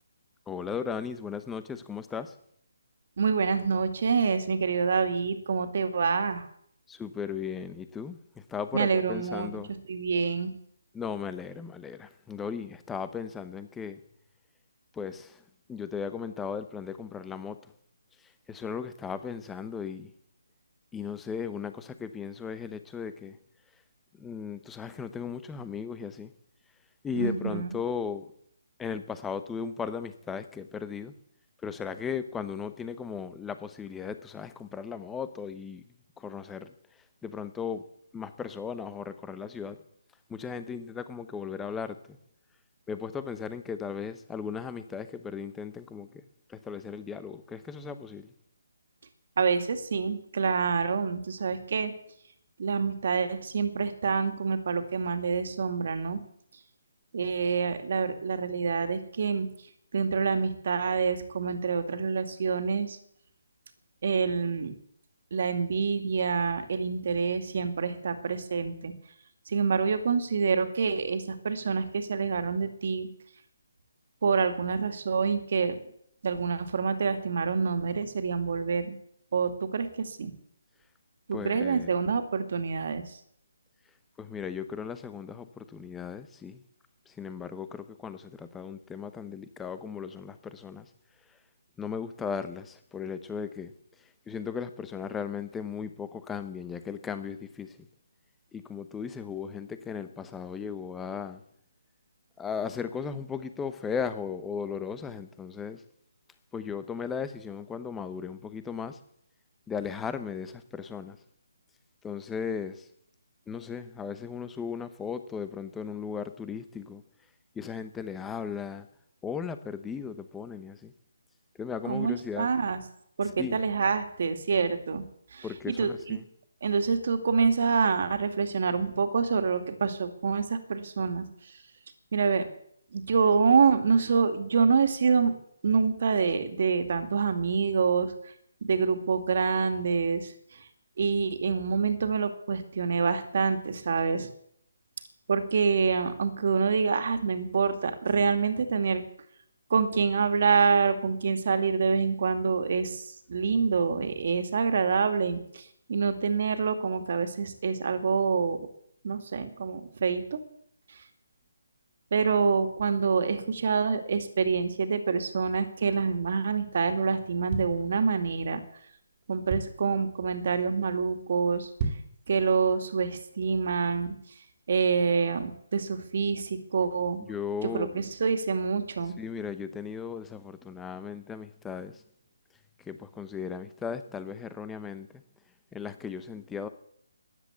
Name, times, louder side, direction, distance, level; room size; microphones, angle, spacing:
voice 1, 0.5-2.3 6.9-9.7 10.9-14.0 14.9-15.4 15.7-17.6 18.5-20.1 20.9-23.4 24.2-26.3 27.0-28.3 28.8-31.1 31.6-35.8 36.2-36.7 37.2-37.8 38.1-39.8 40.3-42.2 42.9-46.1 46.5-48.3 81.3-81.9 84.2-86.6 87.1-90.9 91.8-93.7 94.3-97.8 98.5-101.4 102.4-105.8 106.5-109.0 109.7-111.2 112.0-112.9 113.5-117.0 117.5-118.9 119.2-120.9 121.6-122.5 123.4-123.6 125.4-126.2 177.3-178.0 179.2-182.0 182.8-185.1 185.7-186.7, left 6 dB, 5° left, 0.9 m, -36 dB
voice 2, 3.2-6.5 8.7-9.5 9.9-10.5 27.2-27.8 49.4-51.9 52.6-56.2 57.1-59.5 59.9-63.0 64.0-64.7 65.3-68.9 69.5-73.1 74.2-75.8 76.2-78.9 79.3-80.3 81.3-83.2 121.9-122.8 123.2-125.0 125.3-126.2 126.6-131.2 132.1-132.4 132.9-135.3 135.6-138.1 138.6-140.3 141.0-144.3 145.3-149.0 149.7-155.6 155.9-158.6 159.0-160.4 162.1-168.6 169.3-171.7 172.3-174.1 174.7-177.2 177.7-179.1, right 5 dB, 50° right, 2.3 m, -26 dB
sound 1, 167.5-168.5 169.0-169.1 169.2-170.0 170.5-170.7 171.0-171.1 171.6-172.2 172.7-172.8, right 4 dB, 30° right, 2.4 m, -33 dB
13.5 x 10.5 x 8.4 m
hypercardioid pair, 165°, 0 cm